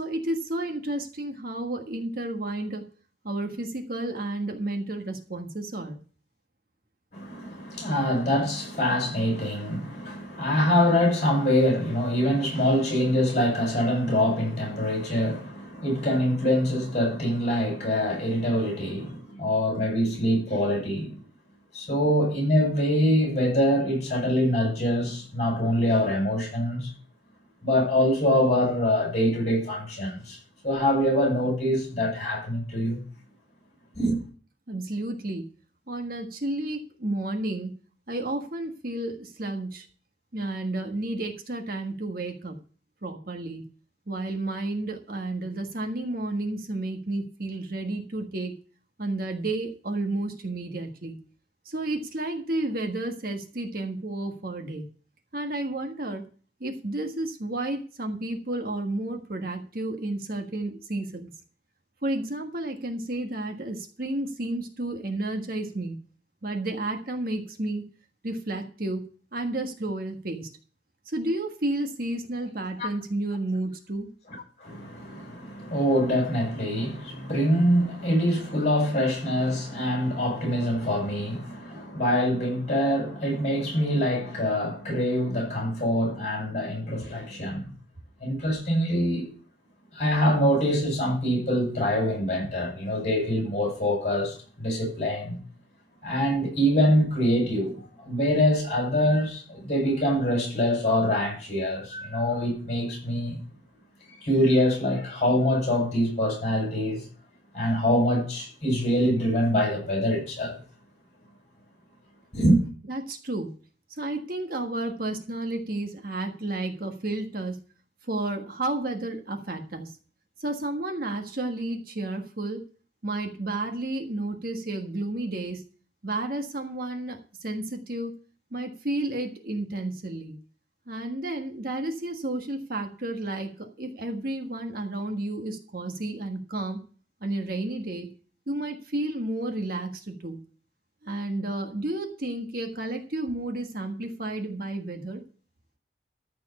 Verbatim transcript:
So it is so interesting how intertwined our physical and mental responses are. Uh, that's fascinating. I have read somewhere, you know, even small changes like a sudden drop in temperature, it can influences the thing like uh, irritability or maybe sleep quality. So in a way, whether it suddenly nudges not only our emotions but also our uh, day-to-day functions. So have you ever noticed that happening to you? Absolutely. On a chilly morning, I often feel sluggish and uh, need extra time to wake up properly, while mind and the sunny mornings make me feel ready to take on the day almost immediately. So it's like the weather sets the tempo of our day. And I wonder if this is why some people are more productive in certain seasons. For example, I can say that uh, spring seems to energize me, but the autumn makes me reflective and a slower paced. So, do you feel seasonal patterns in your moods too? Oh, definitely. Spring, it is full of freshness and optimism for me, while winter, it makes me like uh, crave the comfort and the introspection. Interestingly, I have noticed that some people thrive in winter. You know, they feel more focused, disciplined, and even creative. Whereas others, they become restless or anxious. You know, it makes me curious like how much of these personalities and how much is really driven by the weather itself. That's true. So I think our personalities act like a filters for how weather affect us. So someone naturally cheerful might barely notice your gloomy days, whereas someone sensitive might feel it intensely. And then there is a social factor like if everyone around you is cozy and calm on a rainy day, you might feel more relaxed too. And uh, do you think a collective mood is amplified by weather?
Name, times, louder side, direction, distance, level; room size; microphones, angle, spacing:
voice 1, 0.0-2.8 3.2-6.0 34.7-35.4 35.9-37.7 38.1-39.9 40.3-42.6 43.0-43.6 44.1-48.5 49.0-51.2 51.6-54.9 55.3-56.2 56.6-61.3 62.0-66.0 66.4-67.8 68.2-69.0 69.3-70.5 71.1-74.1 112.9-113.5 114.0-117.6 118.0-119.9 120.4-122.6 123.0-125.6 126.0-128.1 128.5-130.3 130.9-136.8 137.2-138.1 138.5-140.4 141.0-145.2, right 2 dB, 55° right, 1.5 m, -31 dB
voice 2, 7.1-21.2 21.7-26.9 27.6-30.4 30.6-33.0 33.9-34.2 72.8-72.9 74.6-87.7 88.2-89.3 89.9-95.4 96.0-103.4 104.2-107.1 107.5-110.6 112.3-112.6, equal, 40° left, 7.8 m, -24 dB
14.0 x 4.7 x 8.2 m
head